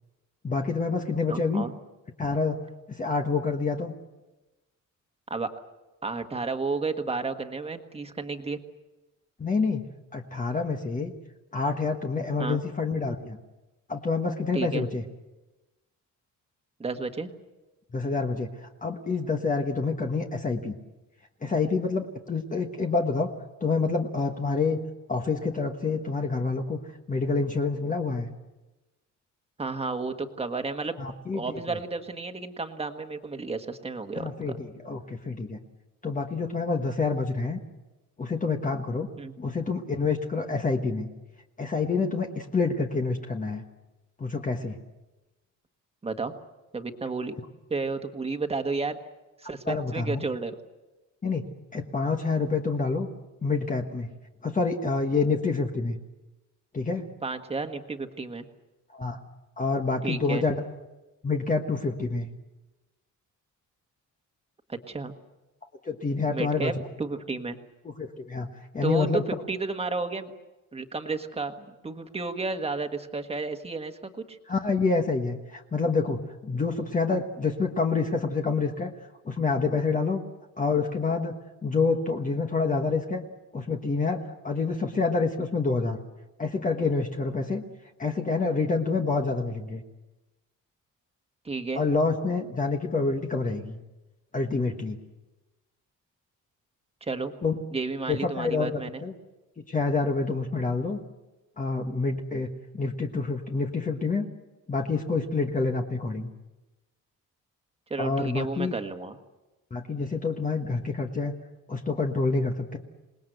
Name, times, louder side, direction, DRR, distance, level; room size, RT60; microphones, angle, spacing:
voice 1, 0.4-1.6 2.2-2.6 3.0-3.9 9.4-9.8 10.1-11.1 11.5-13.4 13.9-15.0 17.9-20.7 21.4-23.3 23.6-24.8 25.1-26.8 27.1-28.3 31.0-31.6 34.2-35.6 36.0-37.6 38.2-39.1 39.4-41.1 41.6-43.6 44.2-44.8 49.7-50.2 51.2-51.4 51.7-53.1 53.4-54.1 54.4-56.0 56.7-57.0 58.9-59.2 59.6-60.6 61.2-62.3 65.8-66.7 67.8-68.5 68.7-69.2 74.5-78.9 79.2-80.2 80.6-81.3 81.6-83.2 83.5-86.0 86.4-87.6 88.0-89.8 91.8-93.8 94.3-95.0 97.4-97.5 98.1-99.1 99.7-101.0 101.6-102.5 102.7-104.3 104.7-106.3 108.0-108.7 109.7-111.3 111.7-112.8, left 4 dB, 25° left, 2 dB, 1.3 m, -27 dB
voice 2, 1.3-1.7 5.3-5.5 6.0-8.6 12.4-12.6 14.5-14.9 16.8-17.3 29.6-31.0 31.3-34.6 39.2-39.3 46.0-46.3 46.7-47.4 47.7-49.0 49.4-50.5 57.2-58.4 60.0-60.4 64.7-65.1 66.3-67.6 68.8-70.3 70.7-74.4 91.4-91.8 97.0-97.3 97.7-99.0 107.9-109.2, right 3 dB, 20° right, 6 dB, 1.6 m, -32 dB
27.5 x 19.5 x 8.0 m, 1.1 s
cardioid pair, 150°, 32 cm